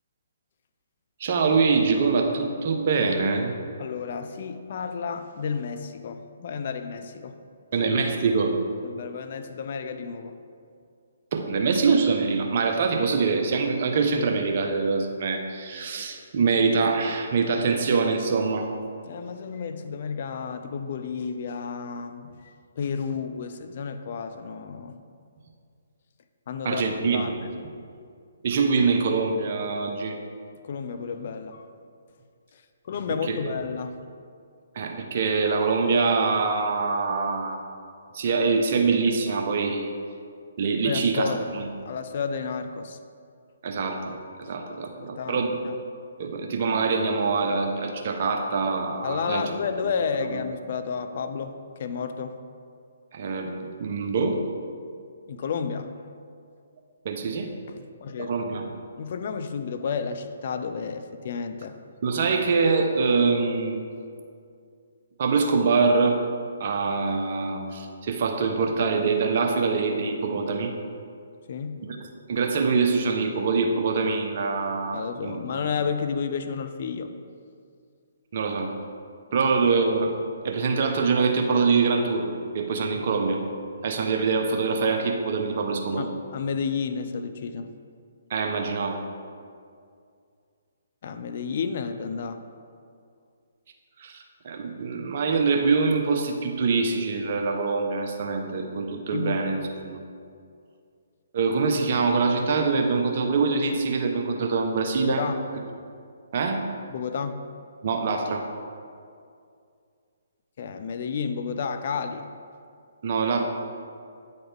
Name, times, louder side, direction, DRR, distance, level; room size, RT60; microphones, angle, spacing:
voice 1, 1.2-3.5 7.7-8.5 11.3-18.7 26.6-27.4 28.4-30.2 33.1-33.5 34.7-37.6 38.1-39.9 40.6-41.7 43.6-44.0 44.4-45.5 46.2-49.4 53.1-53.5 53.8-54.4 57.0-57.5 58.2-58.7 62.0-63.8 65.2-66.2 66.6-70.7 71.8-72.0 72.3-75.4 78.3-78.7 79.3-80.1 80.4-83.4 83.8-86.1 88.3-89.0 94.0-100.0 101.3-105.2 106.3-106.6 107.8-108.4 113.0-113.5, right 4 dB, 50° right, 3 dB, 0.8 m, -24 dB
voice 2, 3.8-7.4 8.8-10.4 19.0-25.0 26.5-26.8 27.1-27.5 30.6-31.7 32.5-34.0 40.8-41.5 41.8-43.0 45.0-45.7 49.0-52.4 55.3-55.9 57.7-58.3 59.0-61.8 71.5-71.9 74.9-77.1 86.0-87.7 91.0-92.4 99.1-99.4 105.1-105.4 106.9-107.4 110.6-112.3, left 6 dB, 50° left, 8 dB, 0.4 m, -31 dB
8.8 x 4.1 x 3.4 m, 2.3 s
figure-of-eight pair, 135°, 0 cm